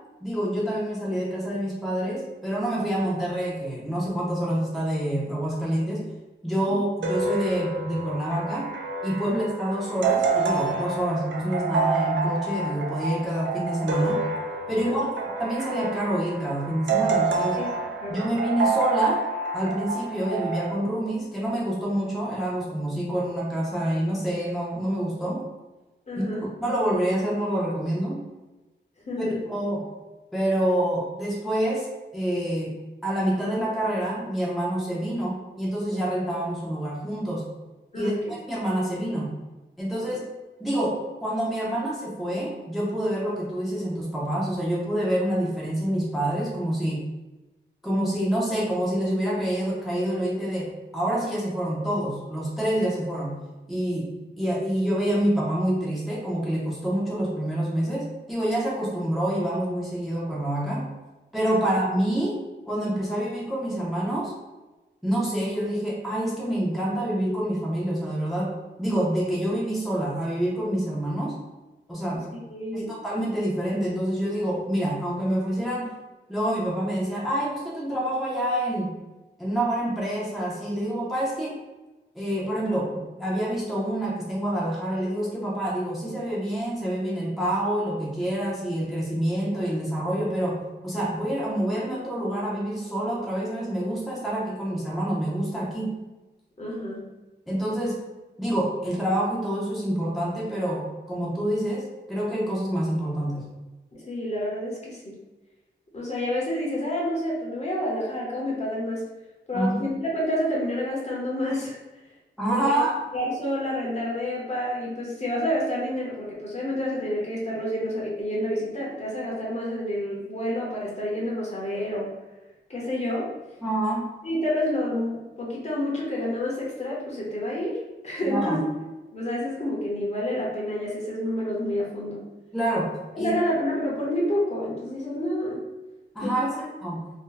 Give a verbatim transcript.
Digo, yo también me salí de casa de mis padres, pero no me fui a Monterrey, que no sé cuántas horas está de Aguascalientes. Yo, yo soy de, de Cuernavaca y Puebla está a dos horas, y digo, dos horas, pues no es nada en coche, digo, podía ir cada fin de semana, pero igual también salía caro ir cada fin de semana. Entonces, yo me vine sola al principio y vivía con roomies, que no me gustó mucho, éramos como cinco en una casa y no sé, no, no me gustó. Ujú. No lo volvería a hacer, no lo recomiendo. Pero, pero después, eh, a la mitad de la carrera, mi hermano se vino y entonces ya rentábamos un lugar juntos. Y después mi hermana se vino. Entonces, digo, cuando mi hermana se fue, yo pude ver lo que tú dices en tus papás, o sea, yo pude ver una diferencia en mis padres, como si, como si, no sé, como si les hubiera caído, caído el veinte de, ahora sí ya se fueron todos, los tres ya se fueron. Y, y, y yo veía a mi papá muy triste, como que le costó mucho los primeros meses. Digo, ya se acostumbró y vamos muy seguido a Cuernavaca. Pero para mí, cuando empecé a vivir con mis hermanos, no sé, yo dije, ay, es que me encanta vivir con mi familia, o sea, de verdad, digo, de que yo viví sola a vivir con mis hermanos, o sea, es Sí. totalmente diferente. Entonces yo digo, mira, aunque me ofrecieran, luego mi papá me decía, ay, búscate un trabajo allá en, en una buena empresa, así. Le digo, papá, es que, eh, por ejemplo, había visto una que está en Guadalajara, y le digo, es que papá, digo, sí se ve bien, se ve bien el pago, y lo que quieras, y el crecimiento y el desarrollo, pero, o sea, voy a ir a moverme a otro lugar a vivir sola otra vez, ¿sabes? Me gusta estar aquí con mis hermanos, me gusta aquí. Ujú. Entonces, digo, el trabajo y todo eso es importante, pero como tú dices, creo que hay cosas más importantes. Sí, la verdad es que sí. O sea, y a veces dices, ah, no sé, pues me voy a Guadalajara, acá me pagan más. Pero al Ajá. final de cuentas vas a terminar gastando más porque Ajá. estar sola, rentar depa, y pues si vas a gastar dinero, porque pues obviamente vas a tener que estarlos yendo a, yendo a visitar, te vas a gastar más en el vuelo para estar yéndonos a ver o qué sé yo. Ajá. Y tal vez lo poquito o mucho que ganabas extra, pues se te va a ir. Entonces, Claro. pues a veces como que ni vale la pena ya si haces números muy a fondo. Claro. Pues era Y, la pena, pero por muy poco. Entonces dices, no, ajá, mejor. exacto.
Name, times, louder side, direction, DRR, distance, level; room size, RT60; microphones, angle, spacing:
voice 1, 0.2-6.0 6.4-8.7 9.0-14.2 14.7-17.6 18.1-19.2 19.5-25.4 26.2-28.2 29.2-29.9 30.3-31.9 32.1-32.7 33.0-37.4 37.9-39.3 39.8-40.2 40.6-47.0 47.8-53.4 53.7-60.9 61.3-62.4 62.7-64.3 65.0-71.4 71.9-72.2 72.7-75.9 76.3-78.9 79.4-81.6 82.1-90.6 90.8-95.9 97.5-98.0 98.4-103.5 109.5-109.8 112.4-113.0 123.6-124.1 128.2-128.6 132.5-133.3 136.1-136.5 136.8-137.0, right 1 dB, ahead, -6 dB, 0.7 m, -27 dB
sound 1, 7.0-20.7, right 4 dB, 80° right, 0.4 m, -28 dB
voice 2, 26.1-26.5 29.1-29.4 37.9-38.3 61.6-61.7 72.5-73.0 96.6-97.1 103.9-105.2 105.9-109.1 109.5-111.8 112.5-112.8 113.1-122.1 122.7-123.4 124.2-128.8 129.1-132.2 133.1-135.6 136.2-136.5, left 1 dB, 35° left, -4 dB, 0.8 m, -29 dB
2.7 x 2.2 x 3.8 m, 1.1 s
wide cardioid pair, 115°, 19 cm